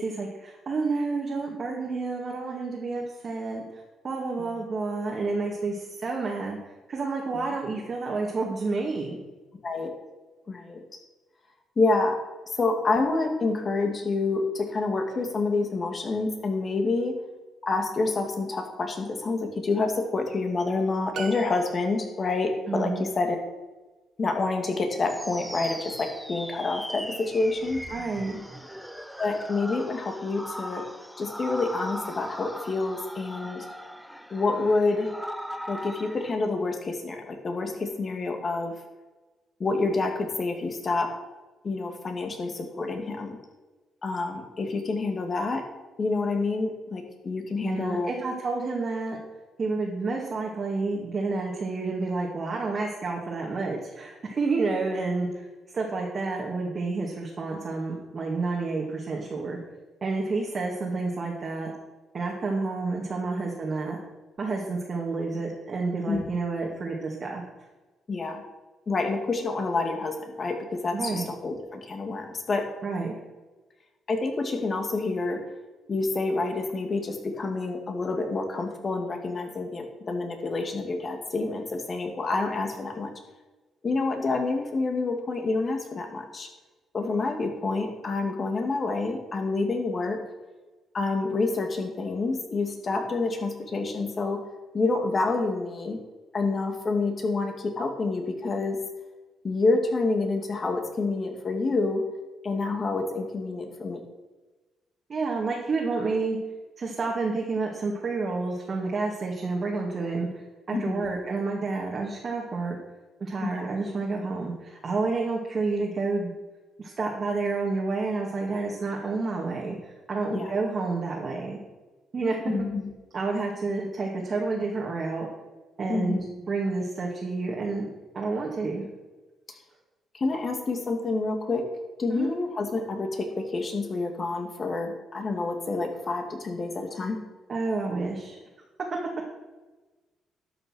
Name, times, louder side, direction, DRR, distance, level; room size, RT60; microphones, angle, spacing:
voice 1, 0.0-3.6 4.0-6.6 6.9-9.2 22.7-23.0 27.9-28.4 47.6-49.2 49.6-55.5 55.7-59.6 60.0-61.7 62.1-64.0 64.4-67.4 70.9-71.3 72.8-73.1 105.1-106.4 106.8-112.8 113.2-116.4 116.8-121.6 122.1-122.5 123.1-125.3 125.8-127.9 128.1-128.9 132.1-132.3 137.5-138.4, right 3 dB, 45° right, -1 dB, 2.2 m, -29 dB
voice 2, 10.5-10.8 11.8-12.2 12.5-17.1 17.6-23.4 24.2-27.8 29.2-30.8 31.2-33.7 34.3-35.1 35.7-38.7 39.6-41.1 41.6-43.4 44.0-45.6 46.0-48.1 66.1-66.2 68.1-68.4 68.9-72.6 74.1-75.4 75.9-83.1 83.8-86.5 86.9-90.2 90.9-94.4 94.7-96.0 96.3-98.8 99.4-102.0 102.4-104.0 110.7-111.1 113.4-113.7 120.3-120.5 122.5-122.9 125.9-126.2 130.1-131.6 132.0-137.2, left 3 dB, 40° left, 4 dB, 2.3 m, -28 dB
sound 1, 21.1-22.3, right 7 dB, 70° right, 0.7 m, -39 dB
sound 2, 25.1-36.3, equal, ahead, 0.9 m, -39 dB
12.0 x 6.6 x 6.4 m, 1.2 s
cardioid pair, 90°, 0 cm